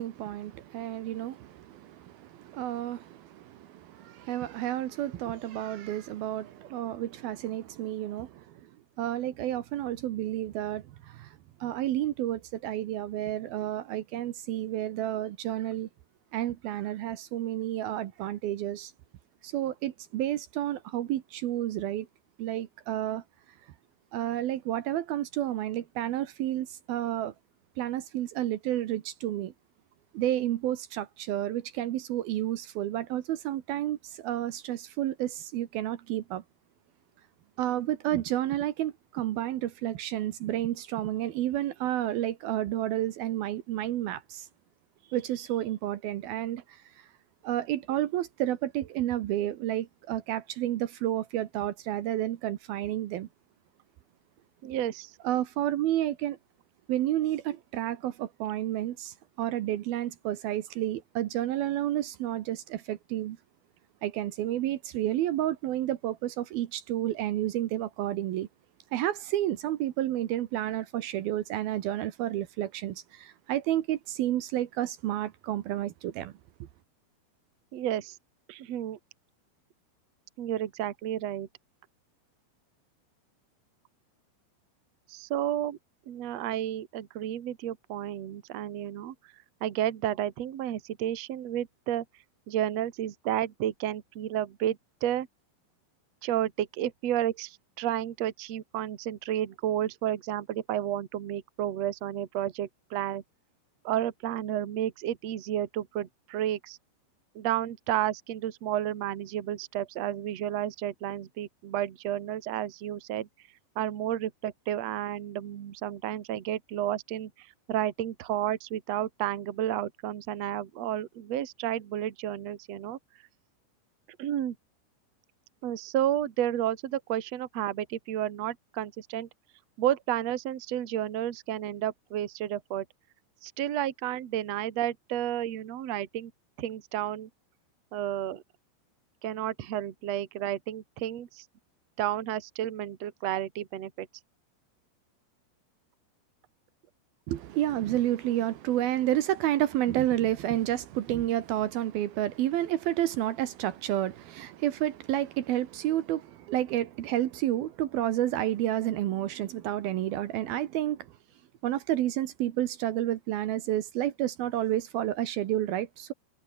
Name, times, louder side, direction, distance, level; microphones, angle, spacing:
voice 1, 0.0-8.4 9.0-11.3 11.6-15.9 16.3-18.9 19.4-22.1 22.4-23.2 24.1-27.3 27.8-29.5 30.1-36.4 37.6-44.5 45.1-46.6 47.4-53.3 55.2-56.4 56.9-63.4 64.0-68.5 68.9-76.3 147.3-161.0 161.6-166.1, right 13 dB, 70° right, 2.3 m, -30 dB
voice 2, 54.6-55.1 77.7-78.1 78.5-79.0 80.4-81.5 85.1-85.8 86.1-89.1 89.6-92.0 92.5-95.3 96.2-103.2 103.8-106.8 107.3-113.3 113.7-123.0 124.2-124.5 125.6-129.3 129.8-132.8 133.4-136.3 136.6-137.3 137.9-138.4 139.2-141.4 142.0-144.1, right 12 dB, 90° right, 1.4 m, -31 dB
omnidirectional pair, 5.7 m